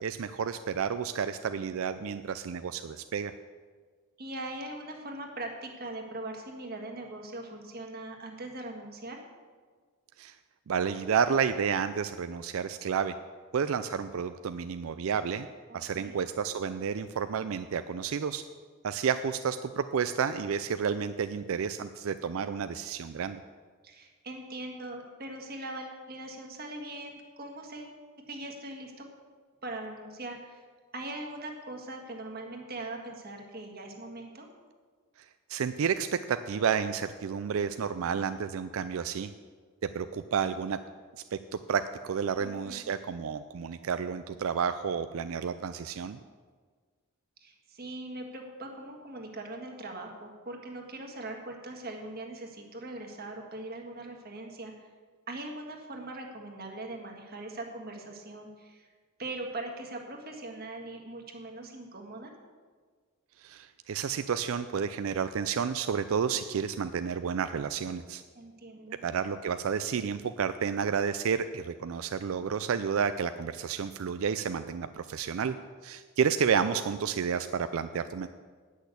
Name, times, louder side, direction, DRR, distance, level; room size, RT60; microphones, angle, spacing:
voice 1, 0.0-3.3 10.2-10.3 10.7-13.1 13.5-15.5 15.7-18.4 18.8-23.4 35.5-39.3 39.8-40.8 41.1-41.4 41.7-46.2 63.4-68.2 69.0-75.6 75.8-78.3, right 6 dB, 70° right, 10 dB, 0.4 m, -31 dB
voice 2, 4.2-9.2 15.7-16.2 23.8-28.0 28.3-29.1 29.6-30.6 30.9-34.5 42.4-42.9 47.4-54.9 55.3-58.9 59.2-62.3 68.3-69.0, right 2 dB, 45° right, 2 dB, 1.6 m, -41 dB
10.0 x 6.4 x 8.2 m, 1.5 s
head